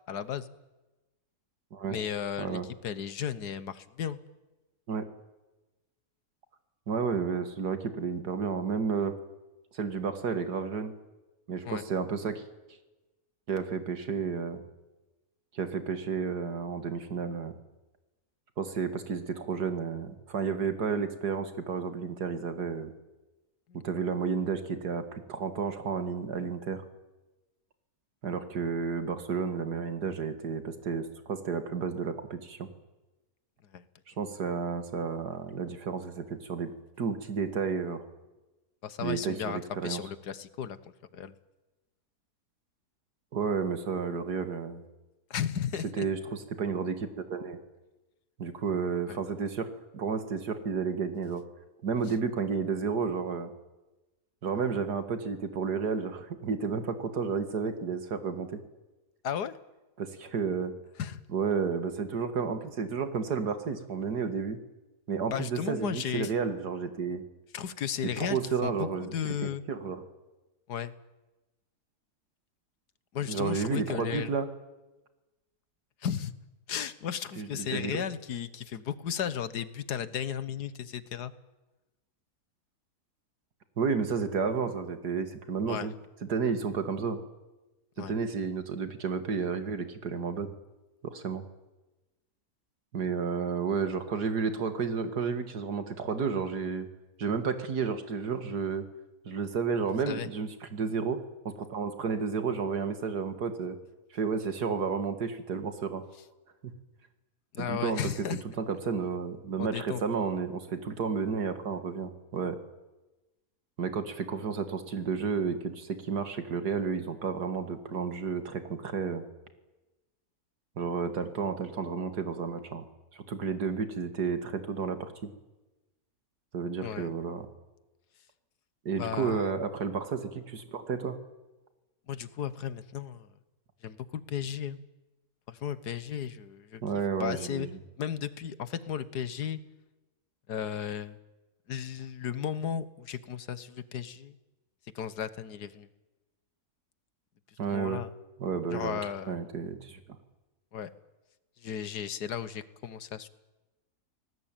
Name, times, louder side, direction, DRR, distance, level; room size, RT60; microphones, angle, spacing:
voice 1, 0.1-0.5 1.9-4.2 11.6-11.8 23.7-23.8 33.7-33.8 38.8-41.3 45.3-46.1 49.1-49.2 59.2-59.5 61.0-61.2 65.3-66.3 67.5-69.6 70.7-70.9 73.1-74.3 76.0-76.3 76.7-81.3 85.7-85.9 88.0-88.1 100.1-100.3 107.5-108.4 109.6-110.0 126.8-127.1 129.0-129.5 132.1-133.3 133.8-134.8 135.5-136.8 137.2-137.7 138.0-139.6 140.5-141.2 141.7-144.4 145.0-145.9 147.7-148.1 148.7-149.4 150.7-150.9 151.6-153.3, left 8 dB, 85° left, 15 dB, 1.7 m, -35 dB
voice 2, 6.9-9.2 9.7-10.9 11.5-12.4 13.5-14.6 15.5-17.5 18.6-22.9 23.8-26.8 28.2-32.7 34.1-38.0 39.0-40.0 43.3-44.8 46.0-47.6 48.4-51.4 51.8-53.5 54.4-58.5 60.0-60.7 61.3-64.6 65.1-67.2 68.0-70.0 73.3-74.5 77.4-78.0 83.8-85.9 86.2-87.2 88.0-90.5 91.0-91.4 92.9-96.9 97.2-98.8 99.3-101.2 101.4-103.8 104.1-106.0 107.6-108.3 108.6-112.6 113.8-119.3 120.8-122.9 123.1-125.3 126.5-127.5 128.9-131.2 136.8-137.8 147.6-148.0 148.4-149.0 149.3-150.0, right 5 dB, 90° right, 9 dB, 2.4 m, -31 dB
29.0 x 19.0 x 9.0 m, 1.1 s
omnidirectional pair, 1.7 m